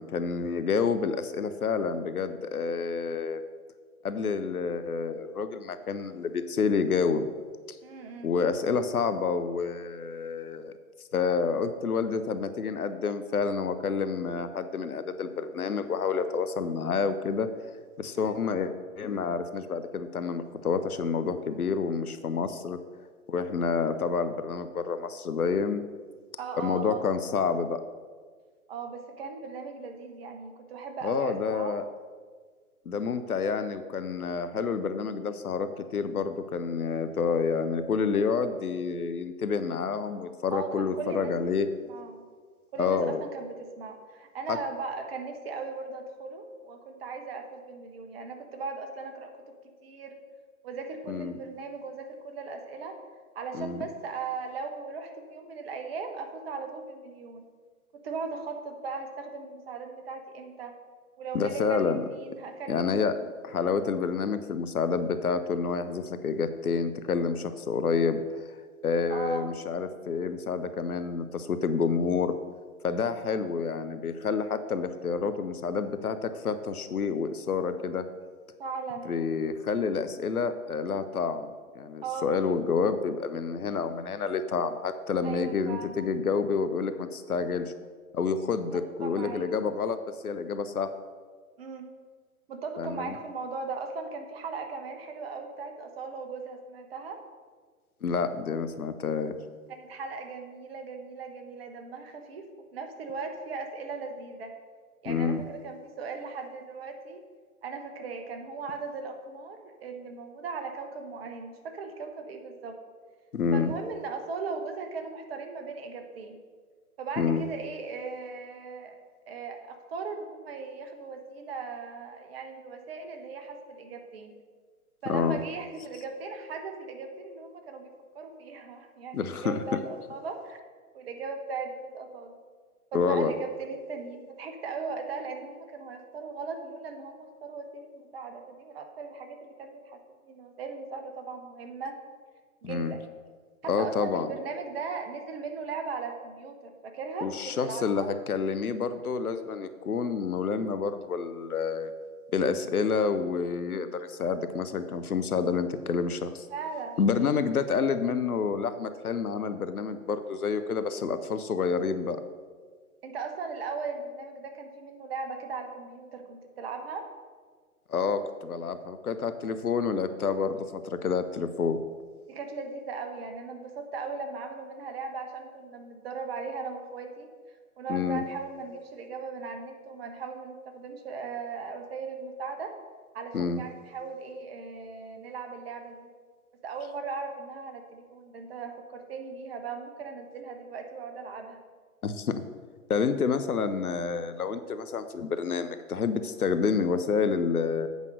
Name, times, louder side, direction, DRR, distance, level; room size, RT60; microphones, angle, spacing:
voice 1, 0.0-3.4 4.0-7.3 7.7-7.8 8.2-10.7 11.1-17.5 18.0-22.8 23.3-25.8 26.6-27.8 31.0-31.8 32.9-41.7 42.8-43.2 44.5-44.6 51.1-51.4 53.5-53.8 61.3-62.0 62.7-63.1 63.4-68.4 68.8-72.3 72.8-78.1 79.0-87.7 88.1-90.0 90.2-90.9 92.8-93.2 98.0-99.3 105.0-105.4 113.3-113.7 117.2-117.4 125.1-125.4 129.1-129.6 132.9-133.3 142.6-143.0 143.7-144.3 147.2-151.9 152.3-156.5 157.0-162.2 167.9-171.8 177.9-178.2 183.3-183.6 192.0-192.4 192.9-197.9, left 5 dB, 80° left, 11 dB, 0.8 m, -28 dB
voice 2, 7.8-8.3 18.2-18.4 26.4-27.1 28.7-31.8 40.5-41.5 41.8-42.2 42.7-49.3 49.8-50.2 50.6-52.9 53.3-57.4 57.9-60.7 61.2-63.3 69.1-69.5 78.6-79.1 82.0-82.3 85.2-86.0 88.7-89.5 91.6-91.9 92.5-97.2 99.8-102.5 102.7-104.5 105.0-107.2 107.6-112.8 113.5-116.4 117.0-118.9 119.3-124.3 125.0-130.6 130.9-132.3 132.9-142.0 142.6-143.1 143.6-148.1 156.5-157.0 163.0-167.1 172.3-177.3 177.8-182.7 183.1-186.1 186.6-191.6, right 4 dB, 45° right, 5 dB, 1.2 m, -38 dB
8.2 x 5.2 x 6.4 m, 1.5 s
figure-of-eight pair, 125°, 43 cm